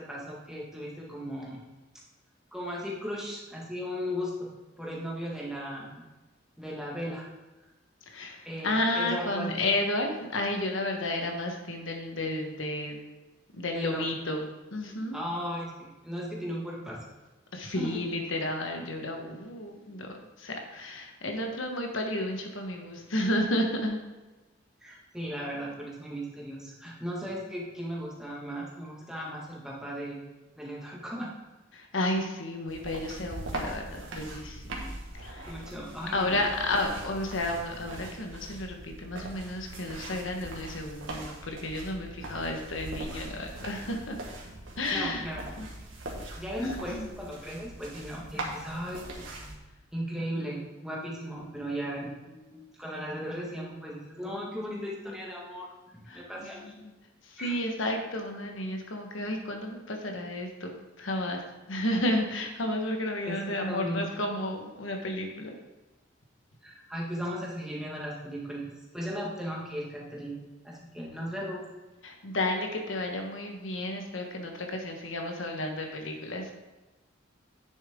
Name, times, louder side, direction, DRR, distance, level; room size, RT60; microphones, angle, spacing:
voice 1, 0.0-1.6 2.5-4.5 4.8-5.9 6.6-7.2 8.4-8.7 8.9-9.6 13.7-14.0 15.1-17.0 17.6-17.9 24.8-30.2 30.5-31.3 35.5-36.4 44.9-45.4 46.4-49.5 49.9-56.7 57.4-57.6 63.2-64.1 66.6-70.4 70.6-71.6, equal, 5° right, -4 dB, 1.6 m, -37 dB
voice 2, 8.1-13.0 13.5-15.2 17.5-24.0 31.7-34.8 35.1-35.5 36.1-44.2 44.8-45.2 45.6-45.7 46.6-47.1 56.1-56.7 57.2-61.4 61.7-65.6 72.0-76.5, left 1 dB, 85° left, 3 dB, 1.3 m, -32 dB
sound 1, 32.7-49.6, right 1 dB, 85° right, 1.8 m, -41 dB
9.7 x 7.2 x 3.7 m, 1.1 s
head